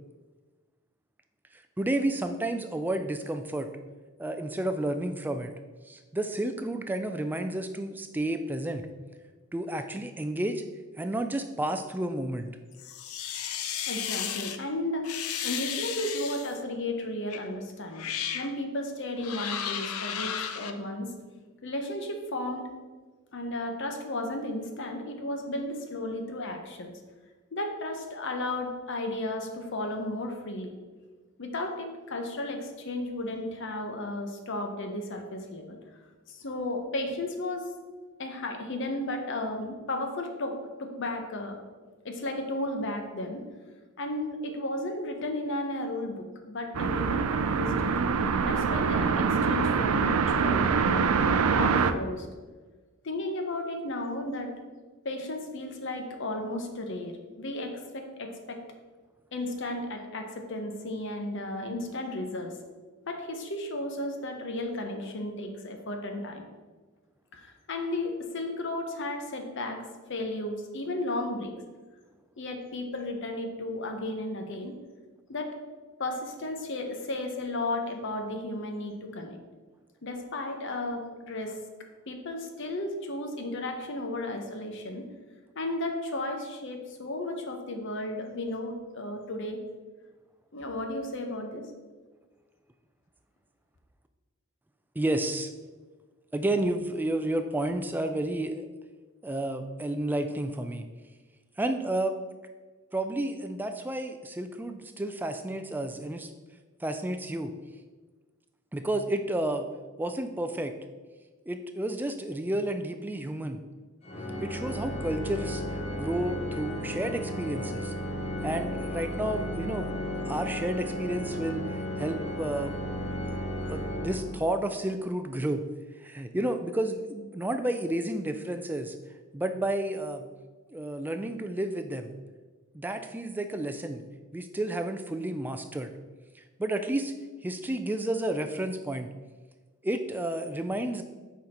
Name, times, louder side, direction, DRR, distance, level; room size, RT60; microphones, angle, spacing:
voice 1, 1.8-3.7 4.2-5.5 5.9-8.9 9.5-10.6 11.0-12.5 95.0-95.5 96.3-98.7 99.2-100.9 101.6-102.2 102.9-106.3 106.8-107.5 108.7-109.7 110.0-110.7 111.5-113.6 114.4-115.6 116.0-117.9 118.4-121.6 122.0-122.8 123.3-123.4 123.7-125.6 126.0-128.9 129.3-130.3 130.7-132.1 132.7-134.0 134.3-135.9 136.4-137.1 137.4-139.1 139.8-141.0, right 1 dB, 10° right, 7 dB, 0.3 m, -31 dB
sound 1, 12.8-14.6 15.0-16.6 17.3-17.5 17.9-18.5 19.2-20.7, left 9 dB, 85° left, 0.5 m, -34 dB
voice 2, 13.9-21.1 21.6-22.7 23.3-26.9 27.5-30.7 31.4-35.8 36.3-37.6 38.2-41.6 42.0-43.4 44.0-47.9 48.4-51.2 51.5-52.3 53.0-54.5 55.0-58.6 59.3-62.5 63.1-66.5 67.3-69.8 70.1-71.5 72.4-74.7 75.3-75.5 76.0-79.4 80.0-81.6 82.1-85.1 85.5-89.6 90.5-91.7, left 1 dB, 55° left, 4 dB, 0.8 m, -34 dB
sound 2, 46.7-51.9, right 5 dB, 85° right, 0.4 m, -25 dB
Organ, 114.0-124.8, equal, 30° left, 0.9 m, -34 dB
6.4 x 4.0 x 4.2 m, 1.3 s
head